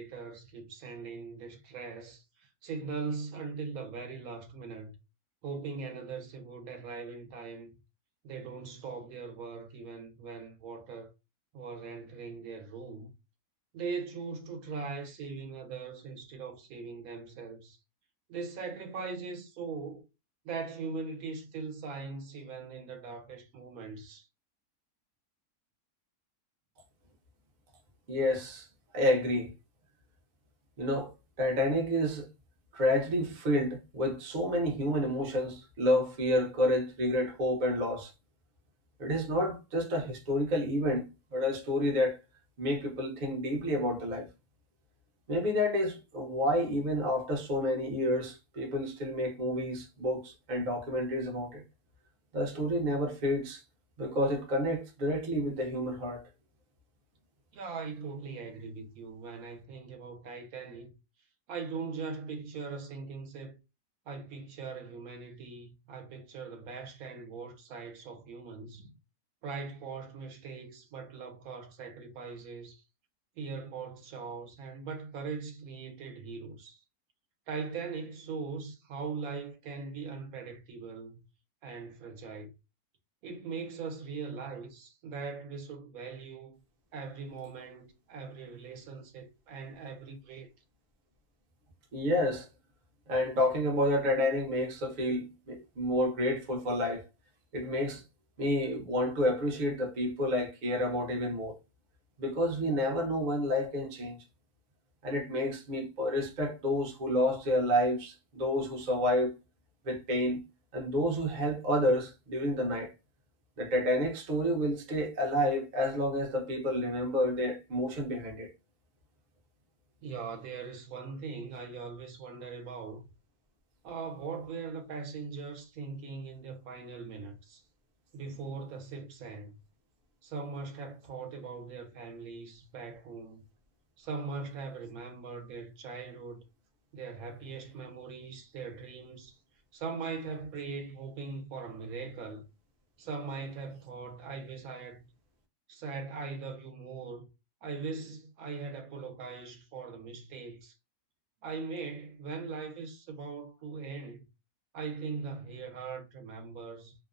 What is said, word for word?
Operators keep sending distress signals until the very last minute, hoping another ship would arrive in time. They don't stop their work even when water was entering their room. They choose to try saving others instead of saving themselves. This sacrifice is so that humanity still shines even in the darkest moments. Yes, I agree. You know, Titanic is tragedy filled with so many human emotions: love, fear, courage, regret, hope, and loss. It is not just a historical event, but a story that make people think deeply about the life. Maybe that is why even after so many years, people still make movies, books, and documentaries about it. The story never fades because it connects directly with the human heart. Yeah, I totally agree with you. When I think about Titanic, I don't just picture a sinking ship. I picture humanity. I picture the best and worst sides of humans. Pride caused mistakes, but love caused sacrifices. Fear caused chaos, and but courage created heroes. Titanic shows how life can be unpredictable and fragile. It makes us realize that we should value every moment, every relationship, and every breath. Yes, and talking about the Titanic makes us feel more grateful for life. It makes me want to appreciate the people I care about even more because we never know when life can change. And it makes me respect those who lost their lives, those who survived with pain, and those who help others during the night. The Titanic story will stay alive as long as the people remember the emotion behind it. Yeah, there is one thing I always wonder about. Uh, what were the passengers thinking in their final minutes before the ship sank? Some must have thought about their families back home. Some must have remembered their childhood, their happiest memories, their dreams. Some might have prayed, hoping for a miracle. Some might have thought, I wish I had said, I love you more. I wish I had apologized for the mistakes I made. When life is about to end, I think the heart remembers.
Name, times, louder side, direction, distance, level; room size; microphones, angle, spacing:
voice 1, 0.0-4.9 5.4-7.7 8.2-11.1 11.5-13.1 13.7-17.8 18.3-20.1 20.4-24.3 57.5-60.9 61.5-63.6 64.1-68.9 69.4-72.8 73.4-76.8 77.5-81.2 81.6-82.5 83.2-86.6 86.9-90.5 120.0-123.0 123.8-127.6 128.1-129.6 130.2-133.4 134.0-136.4 136.9-139.4 139.7-142.4 143.0-145.1 145.7-147.3 147.6-150.8 151.4-154.2 154.7-156.9, right 4 dB, 75° right, 1.0 m, -40 dB
voice 2, 28.1-28.7 28.9-29.5 30.8-31.1 31.4-32.3 32.7-38.1 39.0-41.1 41.3-42.2 42.6-44.3 45.3-51.6 52.3-53.6 54.0-56.2 91.9-92.5 93.1-97.0 97.5-98.0 98.4-101.6 102.2-104.2 105.0-109.3 109.8-110.4 110.7-112.9 113.6-118.5, left 1 dB, 55° right, 0.5 m, -29 dB
2.7 x 2.0 x 2.4 m
omnidirectional pair, 1.6 m